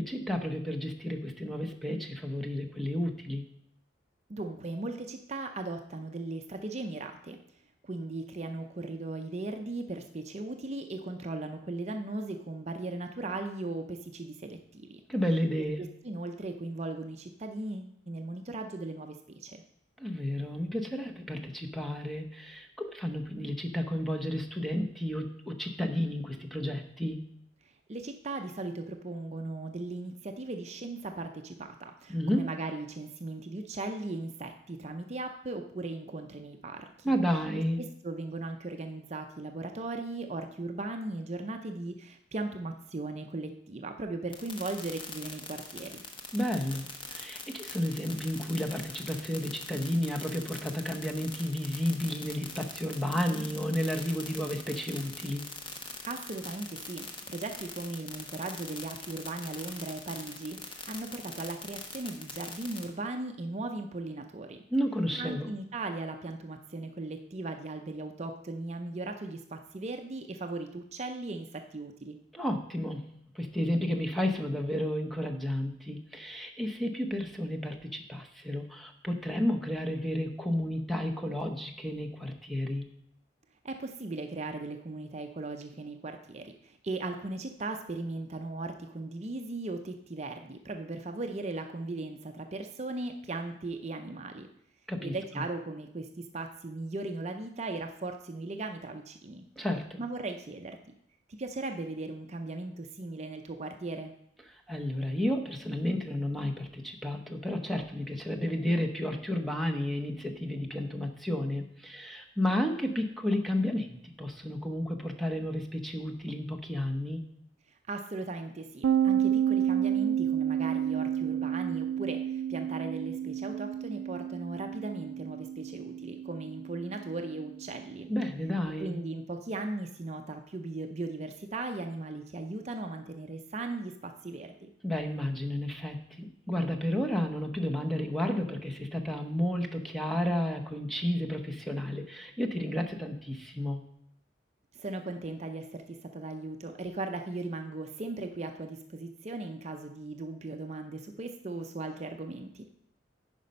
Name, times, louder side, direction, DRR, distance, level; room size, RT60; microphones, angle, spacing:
voice 1, 0.0-3.4 15.1-15.8 20.0-27.2 32.1-32.5 37.0-37.8 46.3-55.4 64.7-65.5 72.3-73.0 73.3-82.9 94.9-95.4 99.6-100.0 104.7-117.2 128.1-128.9 134.8-143.8, left 1 dB, ahead, 3 dB, 0.8 m, -32 dB
voice 2, 4.3-7.4 7.8-15.0 15.8-19.6 27.6-37.2 37.8-46.0 56.0-64.6 65.2-72.2 83.6-94.5 95.0-99.4 100.0-100.8 101.4-104.1 117.7-128.1 128.8-134.7 144.7-152.7, right 2 dB, 35° right, 5 dB, 0.5 m, -38 dB
sound 1, 44.3-62.9, left 4 dB, 25° left, 1.0 m, -42 dB
sound 2, 118.8-128.3, right 9 dB, 90° right, 0.3 m, -31 dB
9.7 x 5.2 x 5.2 m, 0.71 s
head